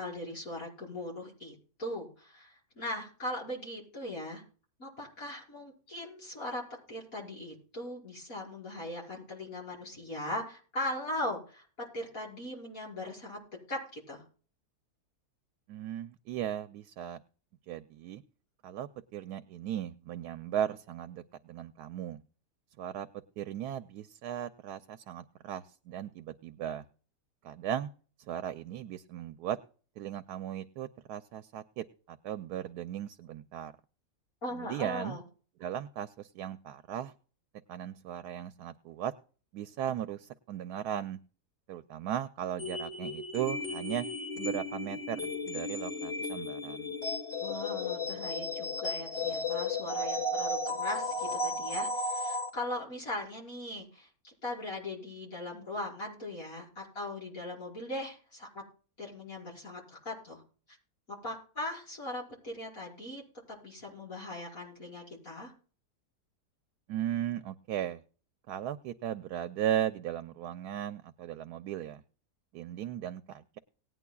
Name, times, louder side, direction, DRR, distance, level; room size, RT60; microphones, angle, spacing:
voice 1, 0.0-4.4 4.8-6.6 6.9-13.4 13.7-14.2 34.4-35.2 47.4-58.5 59.0-60.4 61.2-63.2 63.5-65.5, left 1 dB, 55° left, -2 dB, 5.8 m, -39 dB
voice 2, 15.7-17.2 17.7-18.2 18.6-22.2 22.8-23.1 23.4-26.8 27.4-27.9 28.3-29.6 30.0-33.7 34.6-35.2 35.6-37.1 37.7-39.1 39.5-41.2 41.7-44.1 44.4-46.9 66.9-68.0 68.5-72.0 72.5-73.6, right 10 dB, 75° right, 11 dB, 1.2 m, -37 dB
sound 1, 42.6-52.5, left 2 dB, 40° left, 2.4 m, -34 dB
19.0 x 9.7 x 2.3 m, 0.40 s
omnidirectional pair, 1.7 m